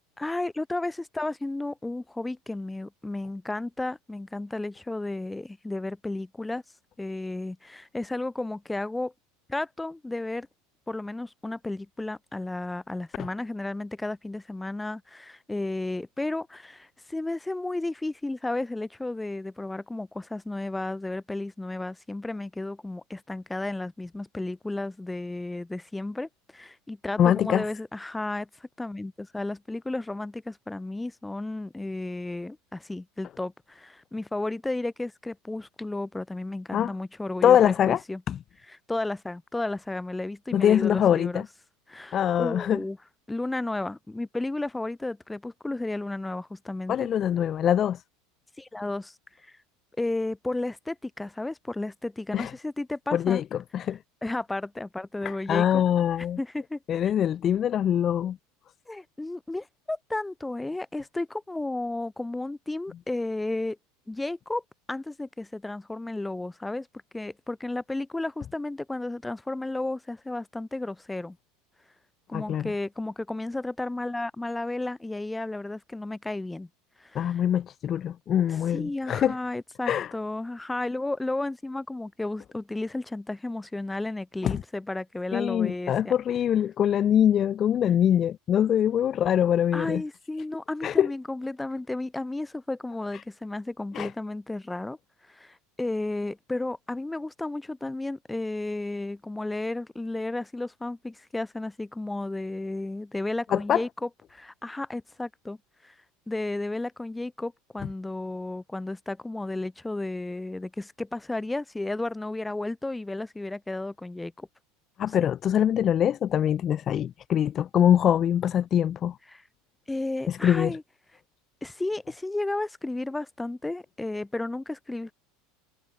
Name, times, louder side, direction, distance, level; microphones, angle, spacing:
voice 1, 0.2-6.6 7.0-9.1 9.5-10.5 10.9-38.2 38.9-41.4 41.9-43.0 43.3-47.1 48.6-49.2 49.4-49.5 50.0-53.4 54.2-55.8 56.4-56.8 58.9-63.8 64.1-64.6 64.9-66.9 67.1-71.4 72.3-76.7 77.0-77.4 78.5-86.1 89.7-95.0 95.3-105.6 105.8-105.9 106.3-114.5 119.3-119.4 119.9-120.8 121.6-125.1, left 2 dB, 10° left, 7.0 m, -33 dB
voice 2, 27.2-27.7 36.7-36.9 37.4-38.0 38.3-38.4 40.5-41.4 42.1-42.8 46.9-48.0 52.3-52.5 53.1-54.0 55.2-56.4 56.9-58.4 72.3-72.7 77.1-79.4 79.8-80.1 84.4-84.6 85.3-90.0 90.8-91.1 93.1-93.2 93.9-94.1 103.5-103.8 115.0-119.2 120.3-120.8, left 10 dB, 40° left, 0.6 m, -23 dB
supercardioid pair, 105°, 0 cm